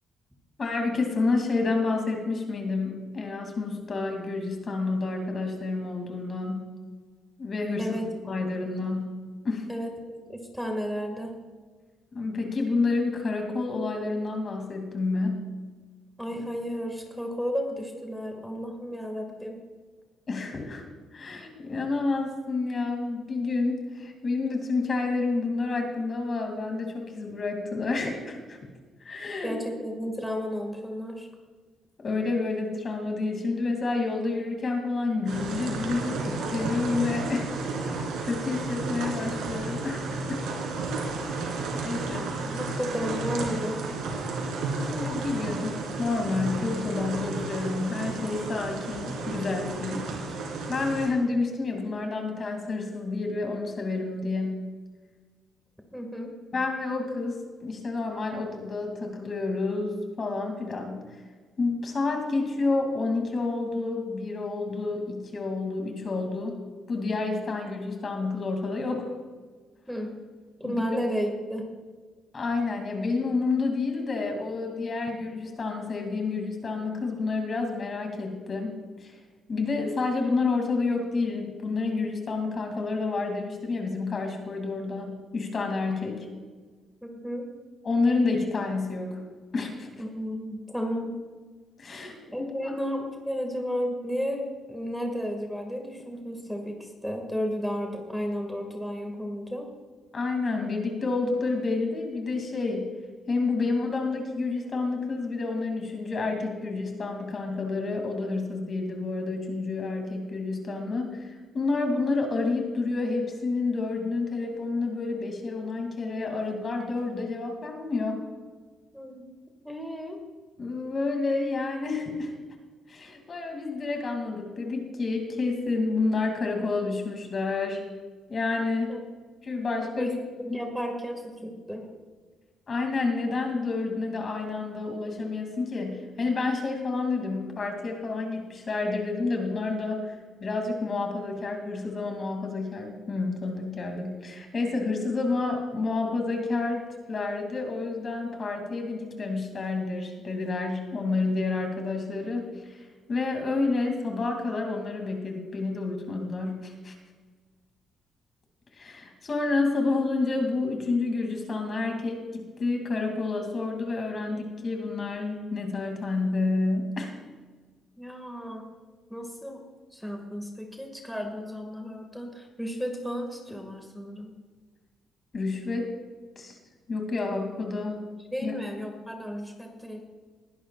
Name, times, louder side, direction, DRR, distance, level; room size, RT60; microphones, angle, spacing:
voice 1, 0.6-6.7 7.4-8.0 8.3-9.2 9.4-9.7 12.1-15.4 20.3-20.8 21.1-28.6 29.0-29.6 32.0-37.5 37.8-40.4 41.7-42.3 44.9-54.7 56.5-61.0 61.6-66.5 66.9-69.1 70.6-70.8 72.3-78.7 79.0-79.2 79.5-86.3 87.8-89.2 89.5-89.9 91.8-92.7 100.1-102.9 103.3-118.2 120.6-122.3 122.9-127.8 128.3-128.9 129.5-130.2 130.5-130.6 132.7-152.8 153.1-156.9 158.7-167.1 175.3-175.9 176.4-176.5 176.9-178.0 178.4-178.5, left 3 dB, 40° left, 3 dB, 2.7 m, -29 dB
voice 2, 9.7-11.3 16.2-19.6 29.4-31.3 42.5-43.8 55.9-56.3 69.9-70.1 70.6-71.6 87.0-87.5 90.0-91.1 92.3-99.7 118.9-119.4 119.6-120.2 128.9-129.0 130.0-131.9 168.0-168.7 169.1-169.6 169.9-174.3 178.3-180.0, equal, ahead, 2 dB, 2.1 m, -33 dB
sound 1, 35.3-51.1, right 3 dB, 90° right, 2.7 m, -32 dB
20.5 x 11.0 x 2.5 m, 1.4 s
cardioid pair, 90°, 0 cm